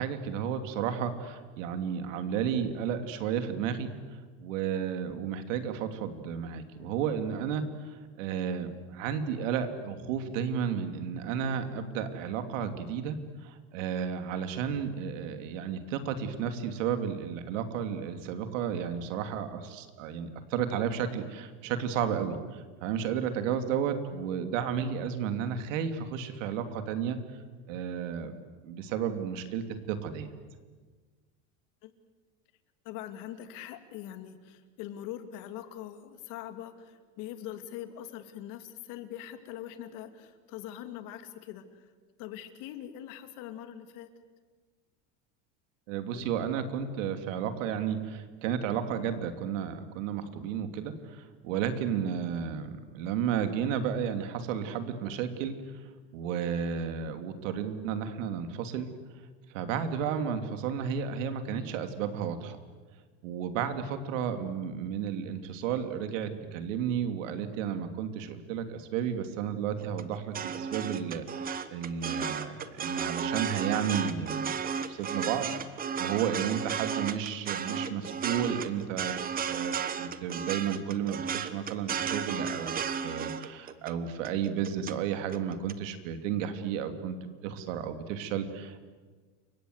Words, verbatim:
حاجة كده هو بصراحة يعني عاملة لي قلق شوية في دماغي و ومحتاج أفضفض معاكِ، وهو إن أنا آآ عندي قلق أو خوف دايمًا من إن أنا أبدأ علاقة جديدة آآ علشان آآ يعني ثقتي في نفسي بسبب ال العلاقة ال السابقة يعني بصراحة أث يعني أثّرت عليَّ بشكل بشكل صعب أوي، فأنا مش قادر أتجاوز دوّة، وده عامل لي أزمة إن أنا خايف أخش في علاقة تانية آآ بسبب مشكلة الثقة ديّة. إمم، طبعًا عندك حق، يعني المرور بعلاقة صعبة بيفضل سايب أثر في النفس سلبي حتى لو إحنا ت تظاهرنا بعكس كده. طب احكِ لي إيه اللي حصل المرّة اللي فاتت؟ آآ بُصّي، هو أنا كنت في علاقة يعني كانت علاقة جادة، كنا كنا مخطوبين وكده، ولكن آه، لمّا جينا بقى يعني حصل حبّة مشاكل و واضطرينا إن إحنا ننفصل، فبعد بقى ما انفصلنا هي هي ما كانتش أسبابها واضحة، وبعد فترة م من الانفصال رجعت تكلمني وقالت لي: "أنا ما كنتش قُلت لك أسبابي، بس أنا دلوقتي هاوضّح لك الأسباب ال ال اللي علشانها يعني سِبنا بعض." وهو إن أنت حد مش مش مسؤول، أنت آآ كنت دايمًا كل ما بتخش مثلًا في شغل أو في أو في أي business أو أي حاجة ما كنتش بتنجح فيه أو كنت بتخسر أو بتفشل.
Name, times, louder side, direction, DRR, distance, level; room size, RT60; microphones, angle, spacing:
voice 1, 0.0-3.9 4.4-27.2 27.7-28.4 28.6-30.3 45.9-55.6 56.1-58.9 59.5-62.6 63.2-75.5 76.0-79.1 79.5-87.2 87.4-88.8, right 8 dB, 90° right, 8 dB, 3.0 m, -32 dB
voice 2, 32.8-41.6 42.2-44.1, left 11 dB, 55° left, 8 dB, 2.6 m, -42 dB
sound 1, 69.8-84.9 85.3-85.7, right 7 dB, 25° right, 1.2 m, -33 dB
29.0 x 24.0 x 8.1 m, 1.4 s
cardioid pair, 160°, 37 cm